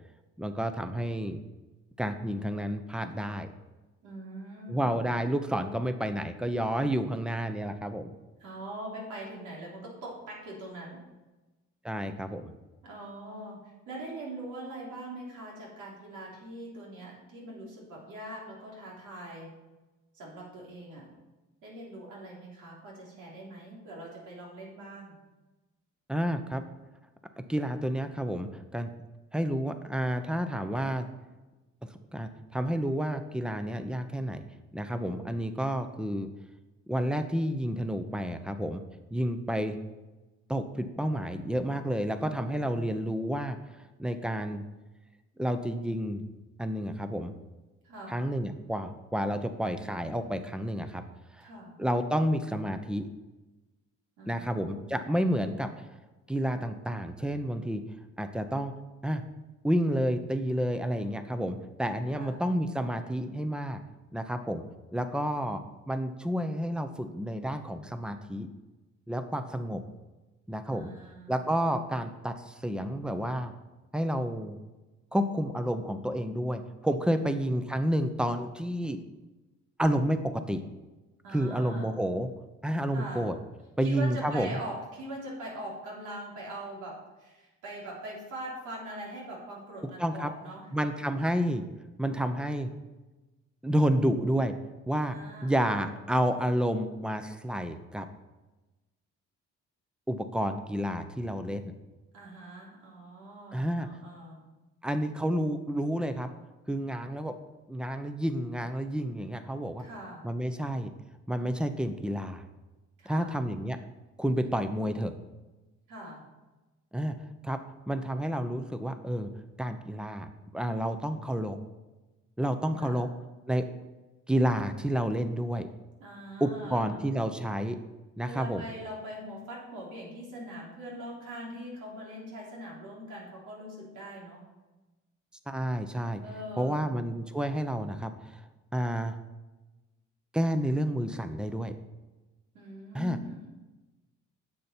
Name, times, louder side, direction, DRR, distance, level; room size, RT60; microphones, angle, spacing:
voice 1, 0.4-1.4 2.0-3.5 4.7-8.1 11.8-12.5 26.1-26.6 27.5-28.9 29.3-31.1 31.8-34.4 34.7-36.3 36.9-38.8 39.1-39.8 40.5-43.6 44.0-44.6 45.4-46.2 46.6-47.3 48.1-51.0 51.3-51.5 51.8-53.1 54.3-55.9 56.3-57.8 58.2-58.7 59.0-59.2 59.6-63.8 64.1-64.6 64.9-68.5 69.1-69.8 70.5-70.9 71.3-73.5 73.9-74.6 75.1-79.0 79.8-80.6 81.3-82.3 82.6-83.4 83.8-84.6 90.0-90.3 90.7-91.6 92.0-92.7 93.6-94.6 94.9-95.2 95.4-98.1 100.1-101.7 103.5-103.9 104.8-106.3 106.7-107.3 107.7-109.8 110.2-110.9 111.3-112.4 113.0-113.8 114.2-115.2 116.9-117.2 117.4-117.6 117.9-119.3 119.6-121.6 122.4-123.1 123.5-123.7 124.3-125.7 126.4-127.8 128.2-128.7 135.5-136.2 136.6-138.4 138.7-139.2 140.3-141.7 142.9-143.2, equal, 5° right, 9 dB, 0.8 m, -30 dB
voice 2, 4.0-5.2 8.4-11.0 12.8-19.5 20.1-21.1 21.6-25.2 47.8-48.2 51.4-51.8 54.2-54.8 62.2-62.5 70.7-71.4 77.2-77.4 81.2-81.9 82.9-83.2 83.8-90.7 95.1-95.5 102.1-104.5 109.8-110.3 113.0-113.3 115.9-116.3 122.8-123.1 126.0-127.1 128.3-134.4 136.2-137.0 142.5-143.5, right 1 dB, 85° right, -4 dB, 3.4 m, -42 dB
10.0 x 6.9 x 4.4 m, 1.1 s
cardioid pair, 90°, 30 cm